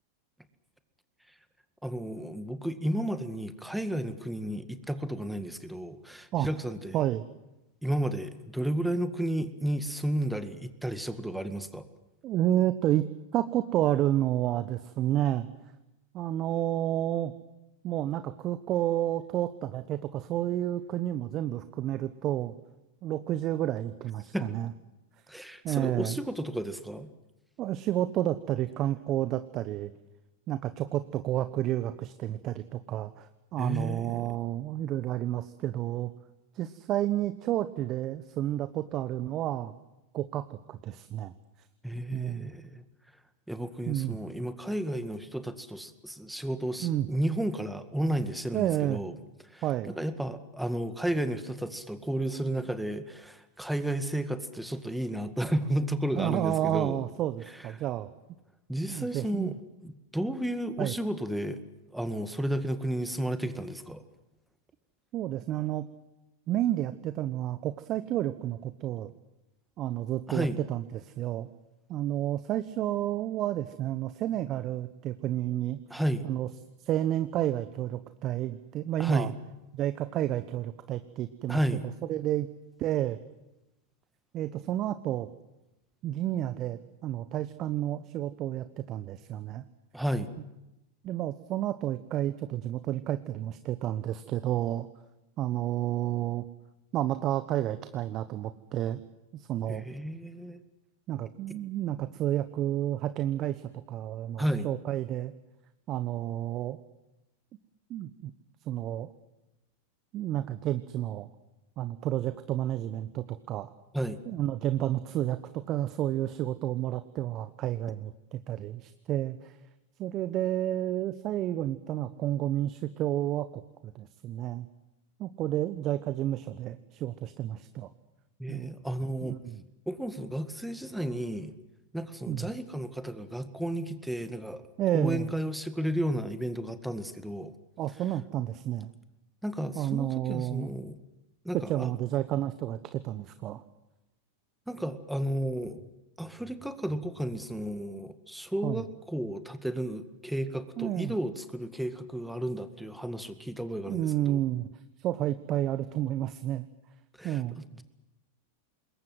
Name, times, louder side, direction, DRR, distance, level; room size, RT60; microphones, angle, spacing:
voice 1, 1.8-7.0 7.8-11.9 24.3-24.5 25.3-27.1 33.6-34.4 41.8-42.8 43.5-49.1 49.4-57.0 58.7-59.6 59.8-61.6 61.9-64.0 70.3-70.6 75.9-76.2 79.0-79.3 81.5-81.8 89.9-90.3 99.7-100.6 104.4-104.7 113.9-114.2 128.4-129.4 129.9-131.5 131.9-134.6 134.9-137.6 139.4-141.0 141.4-141.9 144.7-145.8 146.2-154.4 157.2-157.8, right 1 dB, ahead, 10 dB, 1.9 m, -32 dB
voice 2, 12.2-15.5 16.1-17.3 17.8-22.5 23.0-24.7 25.6-26.2 27.6-29.9 30.5-36.1 36.5-39.7 40.1-41.3 42.1-42.5 43.9-44.2 46.8-47.1 48.5-49.0 49.6-49.9 56.1-58.1 58.9-59.5 60.8-60.9 65.1-65.9 66.5-69.1 69.8-71.5 71.9-75.8 76.2-76.5 76.8-79.3 79.7-81.6 82.1-82.5 82.8-83.2 84.3-85.3 86.0-89.6 91.0-94.9 95.4-96.4 96.9-99.0 99.3-99.8 101.1-105.3 105.9-106.8 107.9-108.3 108.7-109.1 110.1-111.3 111.8-113.7 114.3-119.6 120.0-124.7 125.2-127.9 128.5-128.7 129.2-129.6 132.3-132.5 134.8-135.3 137.8-138.9 139.7-140.7 141.5-143.6 148.6-148.8 150.8-151.1 153.9-154.7 155.0-156.7 157.2-157.6, right 13 dB, 40° right, 12 dB, 1.1 m, -30 dB
27.0 x 21.5 x 7.7 m, 0.95 s
figure-of-eight pair, 95°, 0 cm